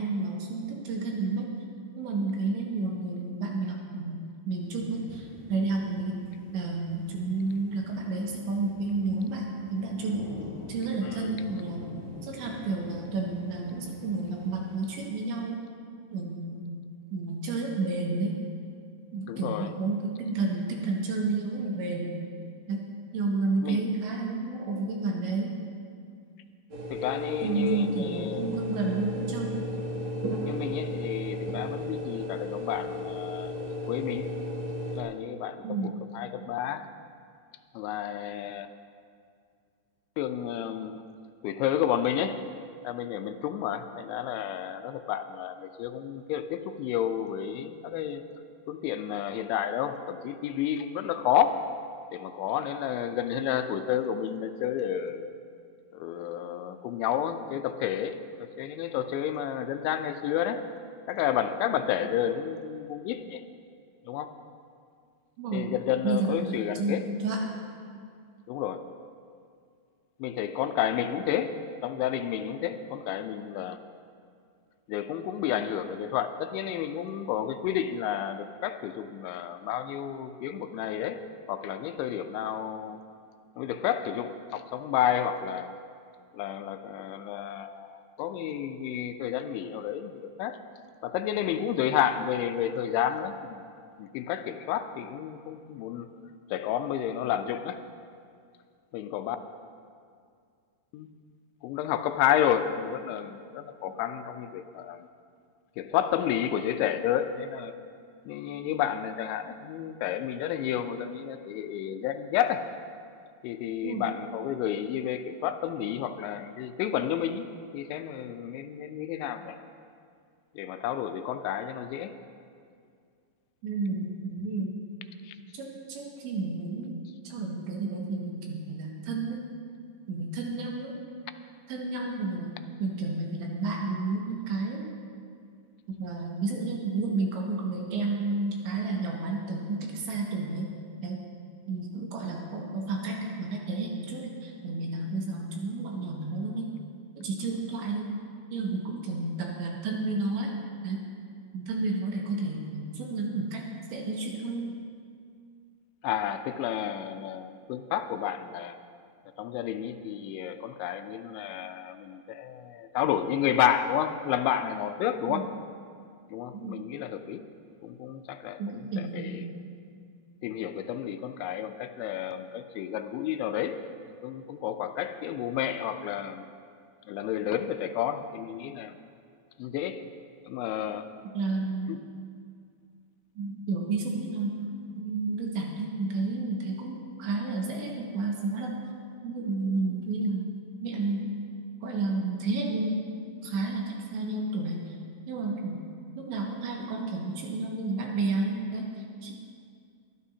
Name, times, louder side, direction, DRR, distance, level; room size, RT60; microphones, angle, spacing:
voice 1, 0.0-1.5 2.0-6.2 6.5-9.4 9.7-10.3 10.7-11.9 12.2-15.6 16.1-16.6 17.1-18.4 19.1-22.1 22.7-22.9 23.1-25.6 27.4-29.6 35.6-36.0 62.0-62.1 65.4-65.7 66.0-67.4 113.8-114.0 123.6-124.8 125.5-127.0 127.2-129.4 130.1-131.0 131.7-132.5 132.8-134.9 135.9-140.7 141.0-141.2 141.7-146.7 147.2-148.1 148.5-150.5 150.8-151.1 151.5-153.7 153.9-154.7 165.3-165.4 166.5-166.8 168.6-169.4 181.3-182.0 183.4-184.6 185.0-188.8 189.2-190.5 190.8-191.3 191.8-194.8 195.3-195.8 196.2-199.3, right 3 dB, 80° right, -1 dB, 3.9 m, -31 dB
sound 1, 4.6-15.0, left 2 dB, 30° left, 4.9 m, -46 dB
voice 2, 11.0-11.4 19.3-19.7 23.6-23.8 26.9-28.6 30.5-34.3 34.9-36.9 37.7-38.7 40.2-41.0 41.4-42.4 42.8-48.2 48.7-51.7 52.1-55.3 55.9-60.6 61.1-63.4 64.1-64.3 65.5-67.0 68.5-68.8 70.2-71.5 71.8-73.8 74.9-81.2 81.5-83.0 83.6-85.7 86.3-90.6 91.0-93.6 94.0-96.1 96.5-97.8 98.9-99.4 100.9-101.1 101.6-105.1 105.8-107.8 108.3-112.6 113.4-117.5 117.7-119.6 120.6-122.1 125.3-125.4 156.0-158.8 159.4-165.5 166.3-167.4 167.8-169.5 170.4-173.8 174.2-176.5 177.1-179.0 179.6-180.0 180.4-181.1 181.9-182.0, left 10 dB, 85° left, 8 dB, 3.0 m, -31 dB
sound 2, 26.7-35.0, left 1 dB, 45° right, 2.8 m, -34 dB
24.0 x 12.5 x 2.8 m, 2.2 s
omnidirectional pair, 5.3 m